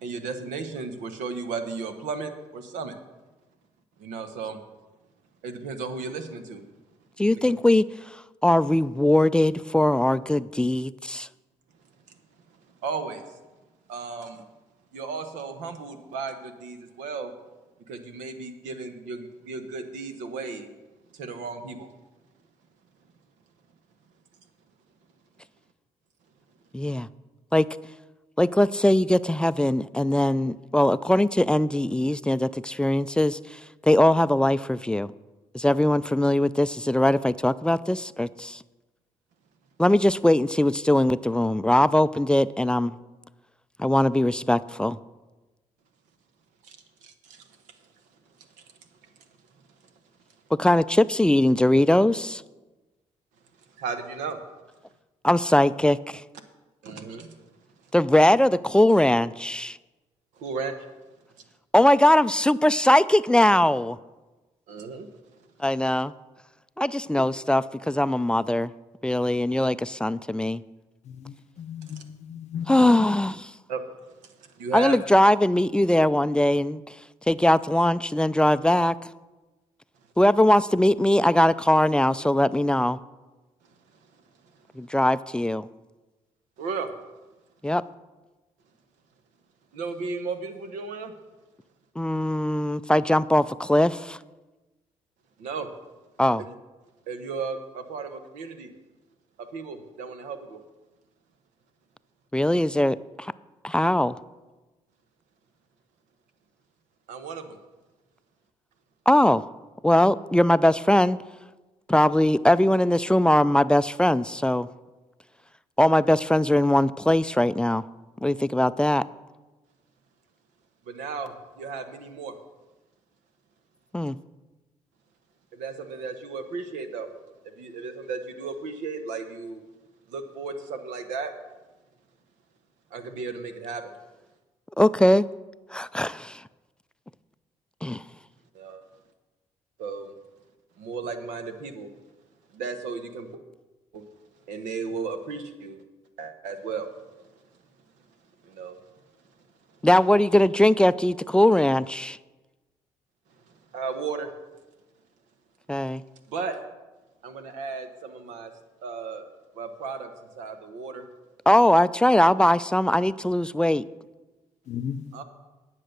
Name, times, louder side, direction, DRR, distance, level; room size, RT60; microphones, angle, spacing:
voice 1, 0.0-2.9 4.0-4.6 5.4-6.6 7.3-7.4 12.8-13.4 13.9-14.4 14.9-17.3 17.9-20.7 21.1-21.9 46.6-47.5 53.8-54.4 56.8-57.3 60.4-60.8 64.7-65.1 73.7-73.8 74.4-75.0 86.6-86.9 89.7-91.1 95.4-95.7 96.4-96.5 97.1-98.7 99.4-100.6 107.1-107.6 120.9-122.4 125.5-127.1 127.6-129.6 130.1-131.3 132.9-133.9 138.5-138.8 139.8-140.1 140.8-141.9 142.5-143.4 143.9-144.0 144.5-145.8 146.2-146.9 148.4-148.8 153.7-154.3 156.3-156.6 157.2-158.5 158.8-159.2 159.5-160.1 160.4-161.0 165.1-165.2, right 4 dB, 90° right, 8 dB, 1.1 m, -34 dB
voice 2, 7.2-11.3 26.7-27.1 27.5-27.7 28.4-35.1 35.5-38.6 39.8-43.0 43.8-45.0 50.6-52.4 55.2-56.2 57.9-59.8 61.7-64.0 65.6-66.1 66.8-68.7 69.0-70.6 72.7-73.5 74.7-76.8 77.3-79.0 80.2-83.0 84.8-85.7 87.6-87.8 92.0-94.2 96.2-96.4 102.3-103.3 103.6-104.2 109.1-109.4 109.8-111.2 111.9-114.7 115.8-117.8 118.2-119.0 123.9-124.2 134.8-135.3 135.7-136.4 137.8-138.0 149.8-152.2 155.7-156.0 161.5-163.8, left 1 dB, 5° left, 15 dB, 0.3 m, -21 dB
voice 3, 71.0-72.9 164.6-165.2, left 8 dB, 65° left, 12 dB, 0.6 m, -36 dB
10.0 x 7.5 x 6.5 m, 1.2 s
supercardioid pair, 70°, 13 cm